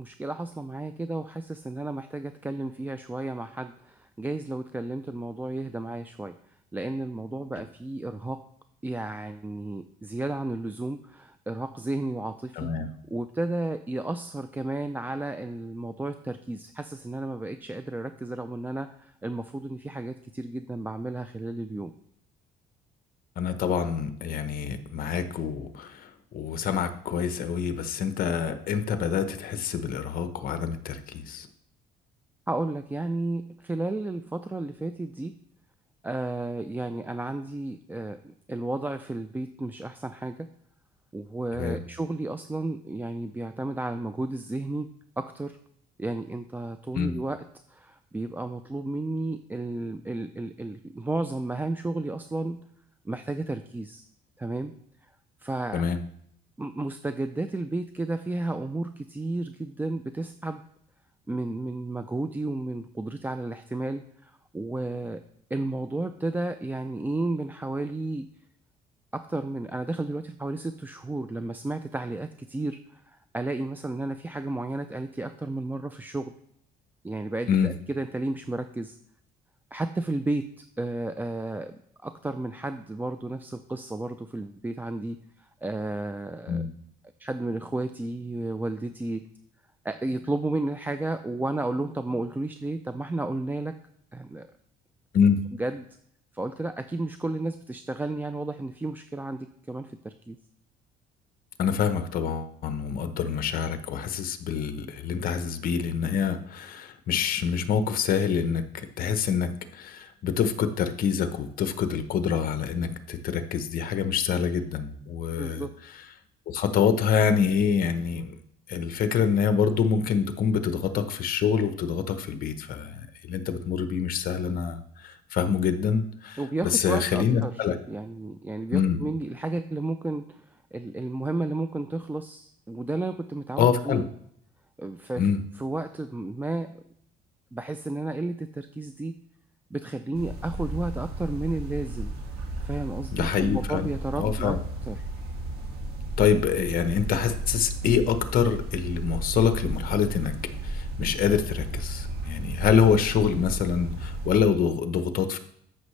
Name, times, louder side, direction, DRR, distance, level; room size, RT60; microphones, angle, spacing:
voice 1, 0.0-6.3 6.7-8.4 8.8-12.7 13.1-21.9 32.5-35.3 36.0-40.5 41.1-44.9 45.2-45.6 46.0-52.6 53.0-54.1 54.4-54.7 55.4-55.8 56.6-60.6 61.3-65.2 65.5-68.3 69.1-76.3 77.0-79.0 79.7-81.8 82.0-86.6 87.2-89.2 89.8-93.7 94.1-94.5 95.6-95.8 96.3-100.4 115.4-115.7 126.4-134.1 134.8-135.3 135.5-136.8 137.5-139.1 139.7-142.1 142.6-144.5 144.8-145.1, right 2 dB, 10° right, 9 dB, 0.4 m, -32 dB
voice 2, 12.6-12.9 23.4-31.5 41.6-41.8 46.9-47.1 55.7-56.0 77.5-77.7 86.5-86.7 95.1-95.4 101.6-115.7 116.5-118.3 118.7-126.4 126.7-127.8 128.7-129.1 133.6-134.0 135.2-135.4 143.1-143.9 144.2-144.6 146.2-150.4 150.6-155.4, left 7 dB, 60° left, 9 dB, 0.9 m, -26 dB
sound 1, 140.2-154.4, right 1 dB, 70° right, 1.9 m, -34 dB
13.0 x 6.3 x 3.2 m, 0.71 s
cardioid pair, 110°, 17 cm